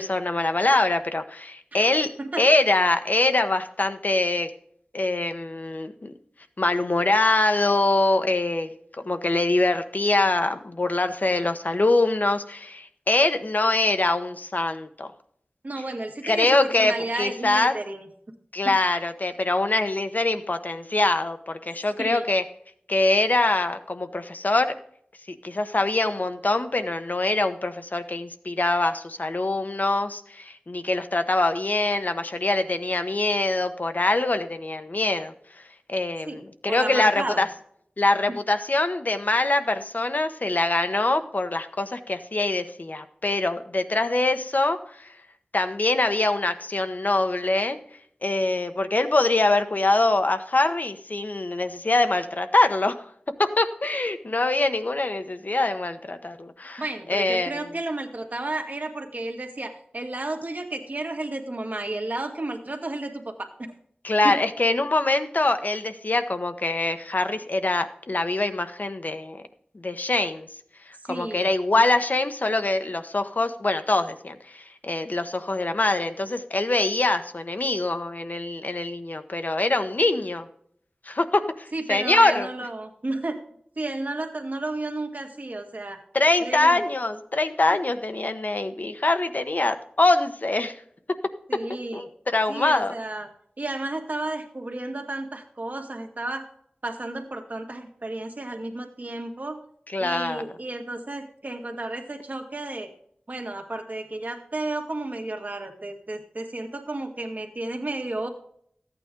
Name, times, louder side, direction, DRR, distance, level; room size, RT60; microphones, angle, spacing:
voice 1, 0.0-4.5 4.9-6.1 6.6-8.7 9.0-15.1 16.2-17.7 18.5-22.4 22.9-24.7 25.3-35.6 35.9-37.5 38.0-45.1 45.5-47.8 48.2-53.0 53.4-56.8 57.1-57.5 64.0-69.4 69.7-70.5 70.9-80.5 81.0-82.5 86.1-90.7 91.1-91.2 91.7-92.9 99.9-100.5, left 2 dB, 55° left, 8 dB, 1.0 m, -24 dB
voice 2, 15.6-18.1 22.0-22.2 36.3-36.4 36.7-37.5 38.3-38.4 56.8-63.7 64.2-64.3 71.0-71.5 81.7-83.4 83.8-86.0 86.4-86.8 91.5-92.1 92.5-93.3 93.6-96.5 96.8-99.6 100.0-102.9 103.3-108.3, right 2 dB, 55° right, 3 dB, 1.8 m, -32 dB
14.0 x 9.0 x 3.8 m, 0.66 s
wide cardioid pair, 45°, 3 cm